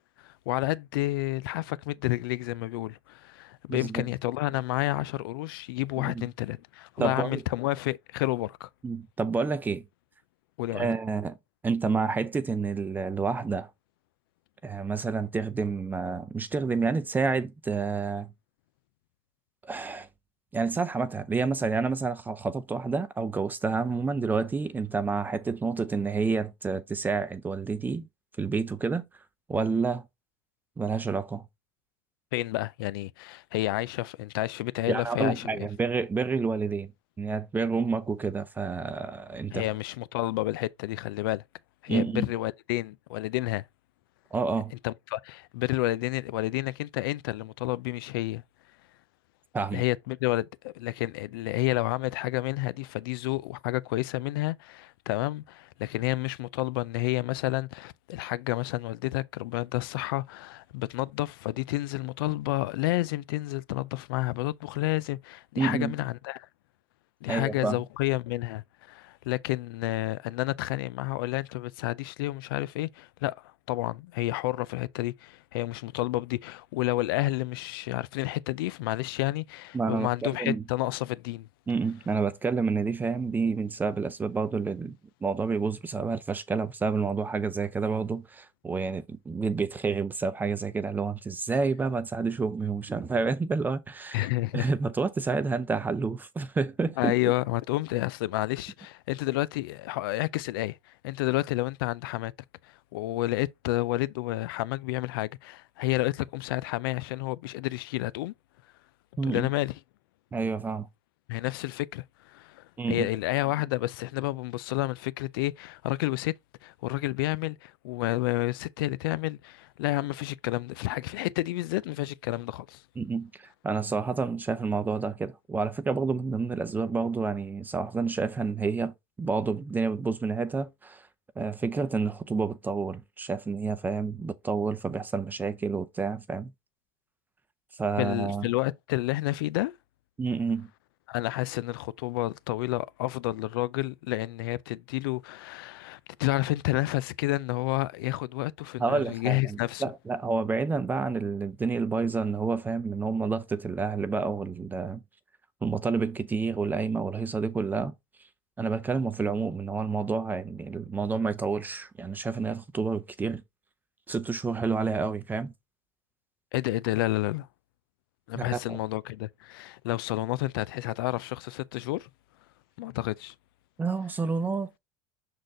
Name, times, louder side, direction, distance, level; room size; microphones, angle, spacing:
voice 1, 0.2-8.7 10.6-10.9 32.3-35.7 39.5-41.4 41.8-43.7 44.8-48.4 49.7-66.5 67.2-81.5 94.1-94.7 97.0-100.8 101.0-102.3 102.6-108.3 109.2-109.7 111.3-116.3 116.6-122.8 138.0-139.7 141.1-149.9 166.5-167.5 168.3-172.1 172.8-173.3, left 18 dB, 90° left, 0.4 m, -30 dB
voice 2, 3.7-4.1 6.0-6.2 7.0-7.4 8.8-9.8 10.7-11.4 11.6-13.7 14.6-18.3 19.6-20.1 20.5-28.0 28.4-29.0 29.5-30.0 30.8-31.4 34.9-36.9 37.2-39.6 41.9-42.3 44.3-44.7 49.5-49.8 65.6-66.0 67.3-67.8 79.7-80.6 81.7-85.0 85.2-94.3 94.5-97.1 109.2-109.5 110.3-110.9 112.8-113.1 123.0-131.0 131.4-136.5 137.8-138.5 140.2-140.7 148.8-155.0 155.6-157.9 158.6-163.4 164.1-165.5 168.3-168.8 173.8-174.8, right 4 dB, 15° right, 0.5 m, -29 dB
6.5 x 4.0 x 3.7 m
supercardioid pair, 125°, 12 cm